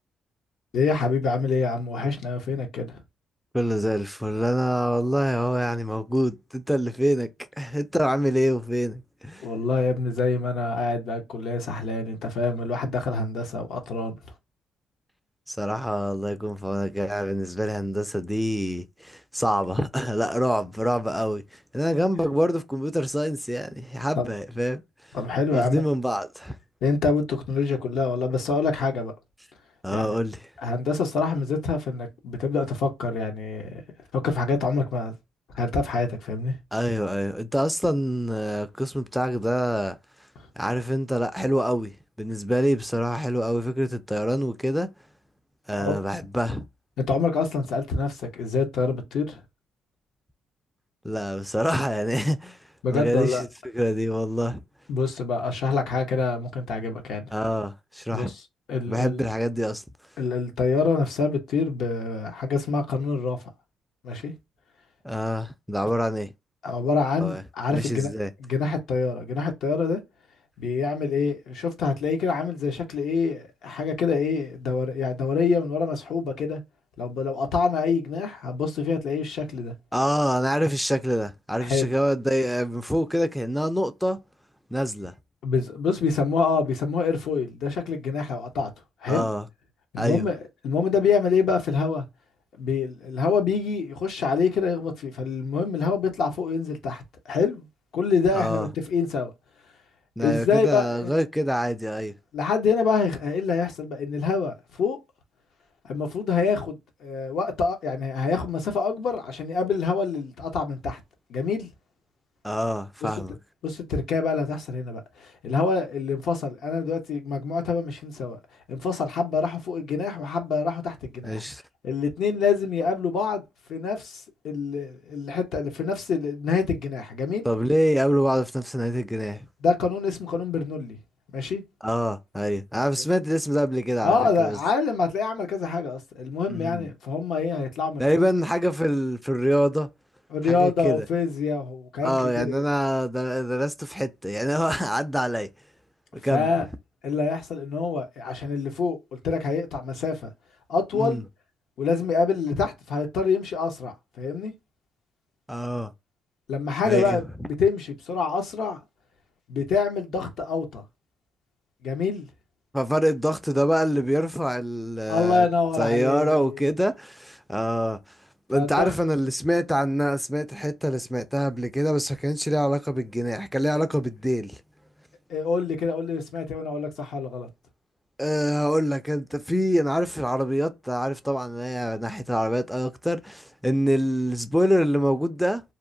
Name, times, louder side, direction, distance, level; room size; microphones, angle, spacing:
voice 1, 0.7-3.0 9.4-14.1 24.2-24.3 25.1-25.8 26.8-29.1 29.9-30.2 30.6-33.8 34.1-35.2 35.5-36.6 40.4-40.5 45.8-45.9 47.0-49.4 52.8-53.4 54.9-57.3 58.1-58.4 58.7-59.3 60.2-63.4 64.0-64.3 66.6-68.1 68.4-70.0 70.6-76.6 77.0-79.7 81.6-81.9 85.4-88.7 89.0-89.3 89.9-92.0 92.6-97.0 97.3-97.7 97.9-99.3 100.2-101.1 102.3-105.0 105.9-111.0 111.3-111.7 113.6-118.4 118.7-121.4 121.8-123.4 123.7-127.5 129.6-131.0 131.3-131.6 134.0-138.2 140.3-142.6 146.3-146.7 147.0-149.0 149.2-150.3 150.7-151.2 151.8-154.5 156.5-158.8 159.5-160.8 161.8-162.3 165.1-166.6 168.5-168.9 175.3-177.5, left 4 dB, 75° left, 0.7 m, -26 dB
voice 2, 3.5-7.3 7.6-9.5 15.5-21.4 21.7-24.8 25.5-26.6 29.8-30.4 36.7-40.0 40.6-41.9 42.2-44.9 45.7-46.6 51.0-52.6 52.9-53.5 53.7-54.6 57.3-58.3 58.9-59.8 65.0-66.3 67.2-67.4 67.7-68.3 79.9-84.2 84.7-85.1 89.1-89.4 90.0-90.3 98.3-98.7 100.2-102.1 112.4-113.3 121.2-121.6 127.4-129.5 131.8-134.6 136.5-136.9 138.0-139.9 140.4-141.0 142.0-145.5 146.1-146.5 150.9-151.2 155.5-155.9 156.8-157.2 162.7-165.5 165.8-168.0 168.5-174.6 178.2-185.6, equal, ahead, 0.3 m, -25 dB
2.7 x 2.1 x 2.5 m
cardioid pair, 90°, 0 cm